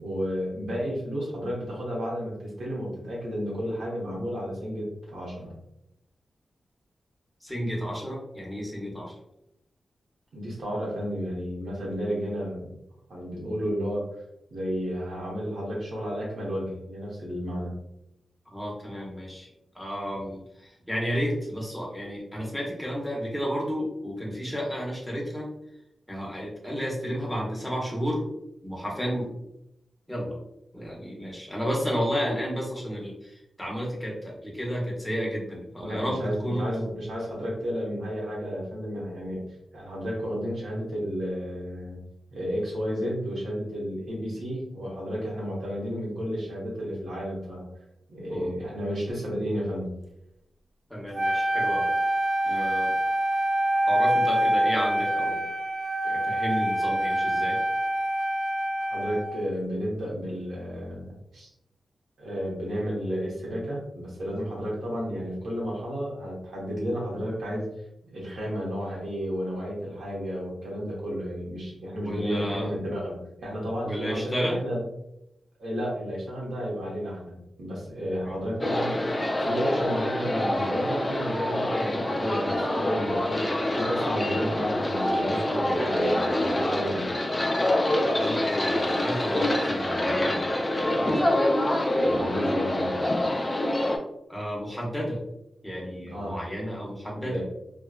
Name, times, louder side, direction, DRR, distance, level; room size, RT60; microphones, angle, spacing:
voice 1, 0.0-5.5 10.3-12.8 13.1-14.2 14.5-17.7 35.8-42.0 42.3-47.6 48.1-49.9 58.9-61.5 62.2-67.7 68.1-74.8 75.6-79.0 79.3-87.1 92.0-93.0 96.0-96.4 97.2-97.4, equal, 90° right, -5 dB, 1.0 m, -32 dB
voice 2, 7.4-9.1 18.5-19.5 19.7-25.5 26.1-28.2 28.6-29.3 30.1-30.4 30.7-36.9 48.3-48.5 50.9-51.9 52.4-52.9 53.9-55.5 56.0-57.6 72.0-72.7 73.8-74.6 78.2-78.4 88.1-90.4 94.3-95.2 95.6-97.4, equal, 5° left, -3 dB, 0.9 m, -32 dB
Wind instrument woodwind instrument, 51.1-59.4, right 1 dB, 45° right, 0.5 m, -25 dB
sound 1, 78.6-94.0, left 1 dB, 25° left, 0.4 m, -26 dB
2.7 x 2.3 x 2.3 m, 0.83 s
wide cardioid pair, 80°, 0 cm